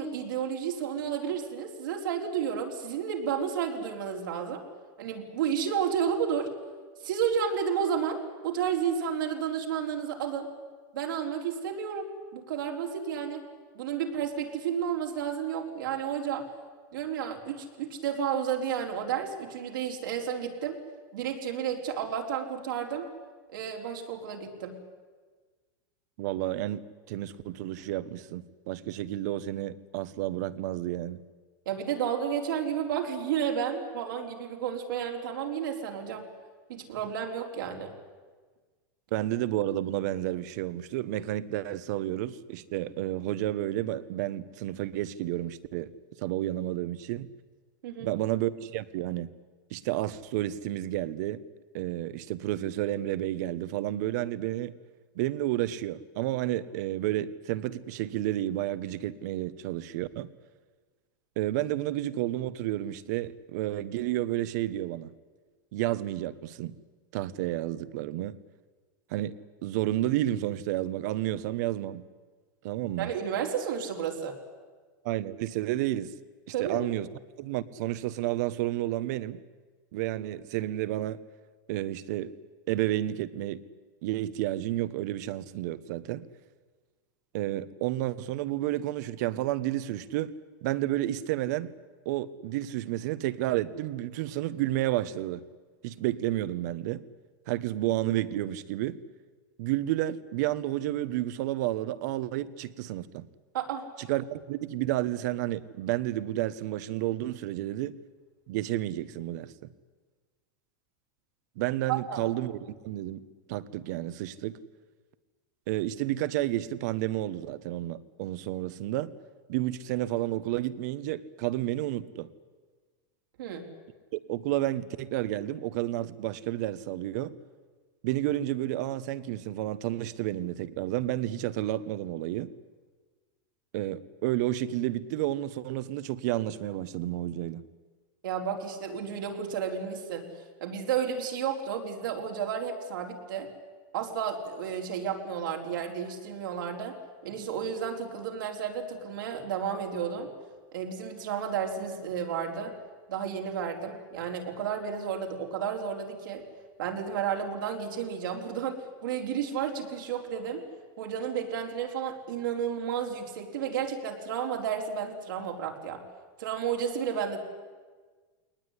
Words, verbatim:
ideolojiyi savunuyor olabilirsiniz. Size saygı duyuyorum. Sizin de bana saygı duymanız lazım. Hani bu işin orta yolu budur. Siz hocam dedim o zaman bu tarz insanları danışmanlarınızı alın. Ben almak istemiyorum. Bu kadar basit yani. Bunun bir perspektifinin olması lazım. Yok yani hocam diyorum ya üç defa uzadı yani o ders. Üçüncü de işte en son gittim. Dilekçe milekçe Allah'tan kurtardım. Ee, başka okula gittim. Vallahi en temiz kurtuluşu yapmışsın. Başka şekilde o seni asla bırakmazdı yani. Ya bir de dalga geçer gibi bak yine ben falan gibi bir konuşma yani tamam yine sen hocam. Hiç problem yok yani. Bende de bu arada buna benzer bir şey olmuştu. Mekanik dersi alıyoruz. İşte e, hoca böyle ben sınıfa geç gidiyorum işte sabah uyanamadığım için. Hı hı. Bana böyle şey yapıyor hani işte astrolistimiz geldi. E, işte Profesör Emre Bey geldi falan böyle hani beni benimle uğraşıyor. Ama hani e, böyle sempatik bir şekilde değil bayağı gıcık etmeye çalışıyor. E, ben de buna gıcık oldum oturuyorum işte. E, geliyor böyle şey diyor bana. Yazmayacak mısın tahtaya yazdıklarımı? Hani zorunda değilim sonuçta yazmak. Anlıyorsam yazmam. Tamam mı? Yani üniversite sonuçta burası. Aynen. Lisede değiliz. İşte Tabii. anlıyorsam yazmam. Sonuçta sınavdan sorumlu olan benim. Ve hani senin de bana e, işte ebeveynlik etmeye ihtiyacın yok. Öyle bir şansın da yok zaten. E, ondan sonra bu böyle konuşurken falan dili sürçtü. Ben de böyle istemeden o dil sürçmesini tekrar ettim. Bütün sınıf gülmeye başladı. Hiç beklemiyordum ben de. Herkes bu anı bekliyormuş gibi. Güldüler. Bir anda hoca böyle duygusala bağladı. Ağlayıp çıktı sınıftan. Aa. Çıkarken dedi ki bir daha dedi sen hani ben dedi bu dersin başında olduğun sürece dedi geçemeyeceksin bu derste. Ben de hani Aa. kaldım dedim. Taktık yani sıçtık. Ee, işte birkaç ay geçti. Pandemi oldu zaten onunla, onun sonrasında. Bir buçuk sene falan okula gitmeyince kadın beni unuttu. Hmm. Okula ben tekrar geldim. O kadın artık başka bir ders alıyor. Beni görünce böyle aa sen kimsin falan tanıştı benimle tekrardan. Ben de hiç hatırlatmadım olayı. Ee, öyle o şekilde bitti ve onun sonrasında çok iyi anlaşmaya başladım o hocayla. Ya bak işte ucuyla kurtarabilmişsin. Ya bizde öyle bir şey yoktu. Bizde hocalar hep sabitti. Asla e, şey yapmıyorlardı, yer değiştirmiyorlardı. Ben işte o yüzden takıldığım derslerde takılmaya devam ediyordum. E, bizim bir travma dersimiz e, vardı. Daha yeni verdim. Yani o kadar beni zorladı, o kadar zorladı ki ben dedim herhalde buradan geçemeyeceğim. Buradan buraya giriş var, çıkış yok dedim. Hocanın beklentileri falan inanılmaz yüksekti ve gerçekten travma dersi bende travma bıraktı ya. Travma hocası bile bende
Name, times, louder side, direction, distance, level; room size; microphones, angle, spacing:
voice 1, 0.0-4.6 5.0-6.5 7.0-10.5 10.9-13.4 13.7-16.4 16.9-20.8 21.1-23.1 23.5-24.8 31.7-36.2 36.7-37.9 47.8-48.1 73.0-74.4 76.5-76.8 103.5-103.9 111.9-112.3 123.4-123.7 138.2-140.3 140.6-143.5 143.9-147.0 147.2-150.3 150.7-152.7 153.1-156.4 156.8-160.6 161.0-166.0 166.4-167.4, right 8 dB, 85° right, 4.3 m, -32 dB
voice 2, 26.2-31.2 39.1-45.9 46.2-47.3 48.0-49.3 49.7-51.4 51.7-54.7 55.1-60.3 61.4-65.1 65.7-66.7 67.1-68.4 69.1-69.4 69.6-72.0 72.6-73.1 75.0-76.1 76.6-77.1 77.4-79.4 79.9-81.2 81.7-82.3 82.7-83.6 84.0-86.3 87.3-90.3 90.6-91.7 92.0-95.4 95.8-97.0 97.5-99.0 99.6-103.3 104.0-107.9 108.5-109.5 111.6-114.6 115.7-119.1 119.5-122.3 124.1-127.3 128.0-132.5 133.7-137.6, right 14 dB, 60° right, 1.1 m, -31 dB
22.0 x 19.5 x 10.0 m
supercardioid pair, 160°, 11 cm